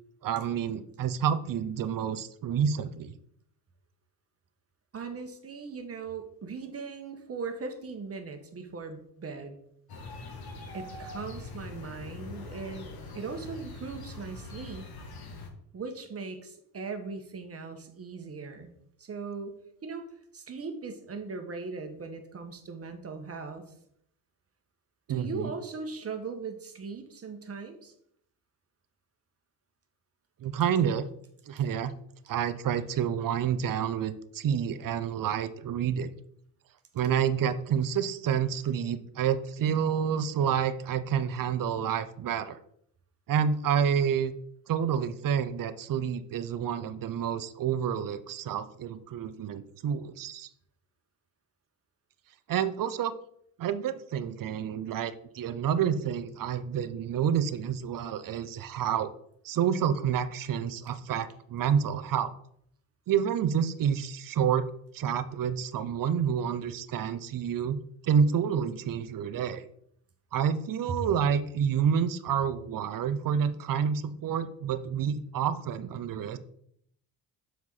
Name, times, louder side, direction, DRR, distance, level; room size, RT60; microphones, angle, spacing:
voice 1, 0.2-3.1 25.1-25.5 30.4-31.1 31.5-31.9 32.3-36.1 36.9-42.6 43.3-44.3 44.7-50.5 52.5-53.1 53.6-59.1 59.4-62.3 63.1-64.6 64.9-69.6 70.3-76.4, right 8 dB, 50° right, 13 dB, 0.7 m, -29 dB
voice 2, 4.9-9.6 10.7-14.9 15.7-18.7 19.0-20.0 20.3-23.7 25.1-27.9, right 4 dB, 35° right, 6 dB, 1.3 m, -39 dB
sound 1, 9.9-15.5, left 3 dB, 60° left, 1.6 m, -43 dB
7.1 x 4.6 x 4.1 m, 0.69 s
cardioid pair, 90°, 42 cm